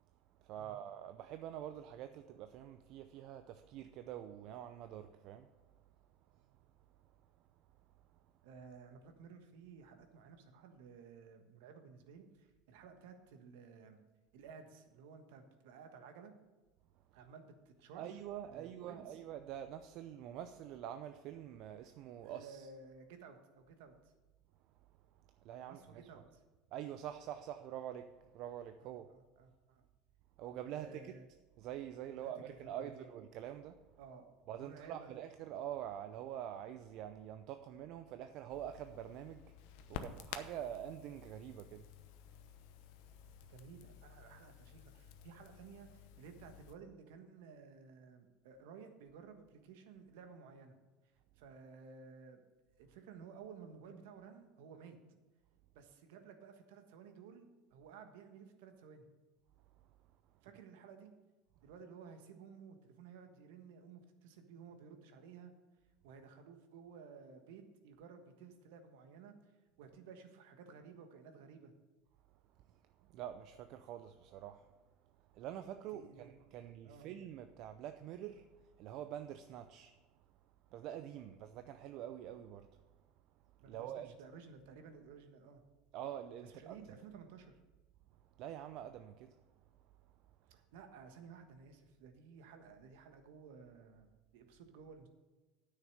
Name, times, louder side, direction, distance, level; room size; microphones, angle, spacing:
voice 1, 0.4-5.5 6.3-6.4 17.9-22.7 25.4-26.2 26.7-29.1 30.4-31.2 31.6-33.8 34.5-39.5 39.9-41.9 72.7-74.7 75.3-79.9 80.7-82.8 83.7-84.1 85.9-86.8 88.4-89.4, right 11 dB, 60° right, 0.5 m, -46 dB
voice 2, 8.4-14.0 14.3-16.3 17.1-18.2 18.5-19.0 22.2-23.9 25.7-26.4 28.8-29.8 30.7-31.2 32.2-32.3 32.8-33.1 34.0-34.3 34.5-35.2 43.5-50.7 51.4-52.4 52.8-55.0 55.7-59.0 60.4-61.1 61.6-65.5 66.0-69.4 69.8-71.7 75.9-77.1 83.6-85.6 86.5-87.6 90.5-95.1, right 6 dB, 75° right, 1.3 m, -55 dB
Crackle, 38.5-46.7, left 9 dB, 70° left, 0.8 m, -52 dB
9.3 x 6.5 x 6.7 m
hypercardioid pair, 95°, 0 cm